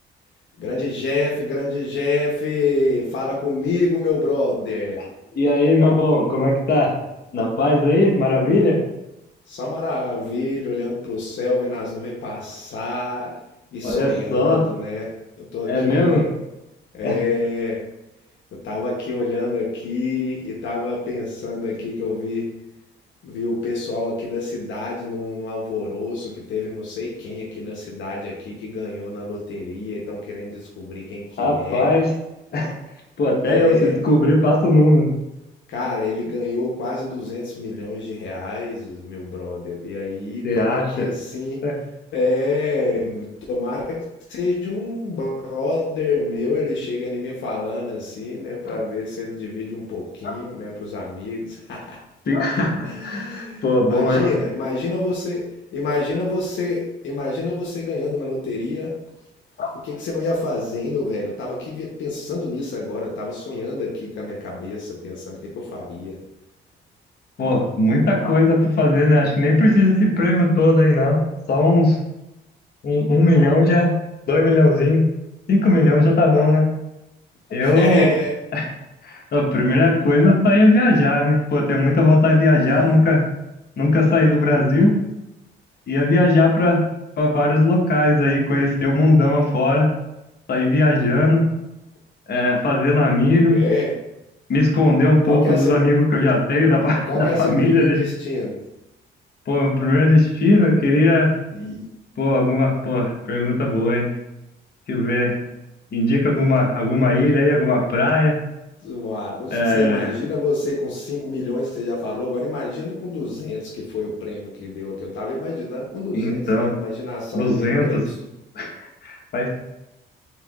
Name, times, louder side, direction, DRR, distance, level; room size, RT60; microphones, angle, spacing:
voice 1, 0.6-5.0 9.5-13.3 13.7-16.3 16.9-17.8 18.5-22.5 23.2-31.9 33.5-33.9 35.7-41.6 42.1-44.0 44.3-52.0 52.5-55.4 55.7-58.9 59.8-66.2 77.6-78.3 82.5-83.1 93.5-93.9 95.2-95.8 97.1-98.6 101.5-101.9 108.8-118.1, left 3 dB, 70° left, -3 dB, 0.9 m, -27 dB
voice 2, 5.4-7.0 7.3-8.8 13.8-14.6 15.7-16.2 17.0-17.2 31.4-32.1 32.5-32.7 33.2-35.1 40.4-41.1 41.6-41.8 50.2-50.3 52.2-54.3 59.6-59.7 67.4-71.2 71.5-72.0 72.8-73.9 74.3-75.1 75.5-76.6 77.5-78.1 78.5-78.7 79.0-83.2 83.8-85.0 85.9-86.8 87.2-89.9 90.5-91.5 92.3-93.6 94.5-98.0 99.5-101.3 102.2-104.1 104.9-105.4 105.9-108.4 109.5-110.1 116.1-116.7 117.3-118.0 118.5-118.7 119.0-119.5, left 2 dB, 55° left, -1 dB, 1.1 m, -18 dB
4.6 x 3.7 x 2.4 m, 0.92 s
cardioid pair, 90°, 20 cm